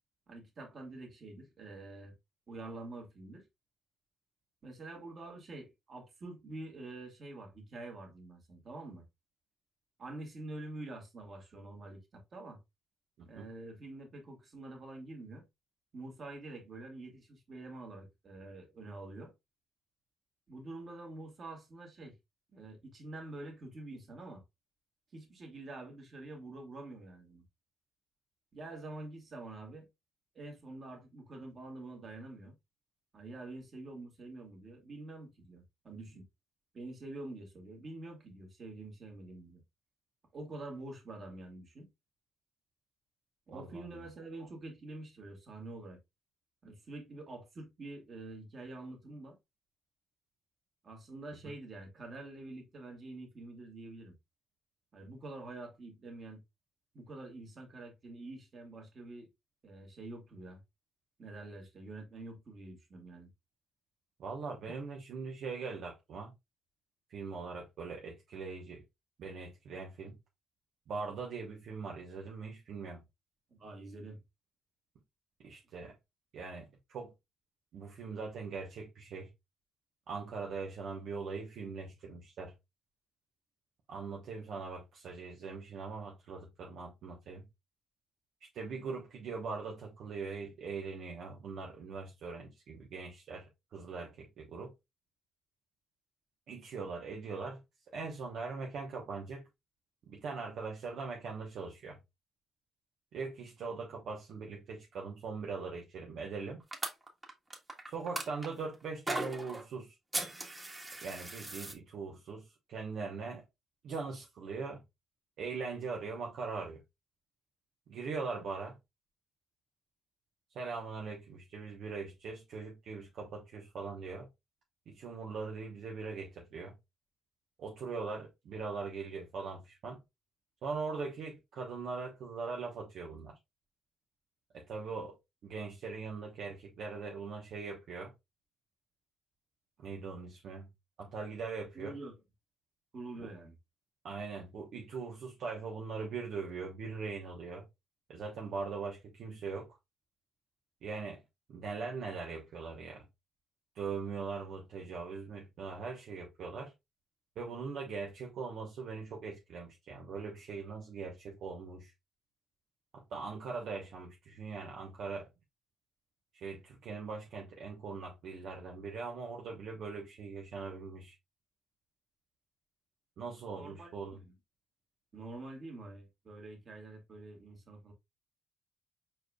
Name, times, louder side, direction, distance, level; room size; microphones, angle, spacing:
voice 1, 0.3-2.1 2.5-3.4 4.6-9.1 10.0-12.6 13.3-15.5 15.9-19.3 20.5-22.2 22.5-24.4 25.1-27.4 28.5-29.9 30.3-32.6 33.1-36.3 36.7-39.6 40.3-41.9 43.5-46.0 46.6-49.4 50.8-54.2 54.9-56.4 56.9-59.3 59.6-60.6 61.2-63.3 64.7-64.8 73.5-74.2 141.7-142.2 142.9-143.6 173.4-174.3 175.1-177.9, right 2 dB, 45° right, 2.1 m, -47 dB
voice 2, 43.5-44.1 64.2-66.3 67.1-68.8 69.2-70.2 70.9-73.0 75.4-75.9 76.3-77.1 77.7-79.3 80.1-82.5 83.9-87.4 88.5-93.5 93.7-94.7 96.5-97.6 97.9-99.5 100.1-102.0 103.1-106.6 107.9-109.9 111.0-113.4 113.8-114.8 115.4-116.8 117.9-118.8 120.5-124.3 124.9-126.7 127.6-130.0 130.6-133.3 134.5-135.1 135.4-138.1 139.8-140.7 141.0-141.9 143.2-143.3 144.0-147.6 148.1-149.7 150.8-151.2 151.5-153.0 153.8-156.7 157.4-161.9 162.9-165.3 166.3-171.1 173.2-174.2, right 4 dB, 70° right, 1.1 m, -41 dB
sound 1, 106.7-108.5 109.1-109.6 110.1-111.7, right 2 dB, 20° right, 1.5 m, -38 dB
4.8 x 4.6 x 2.3 m
cardioid pair, 90°, 0 cm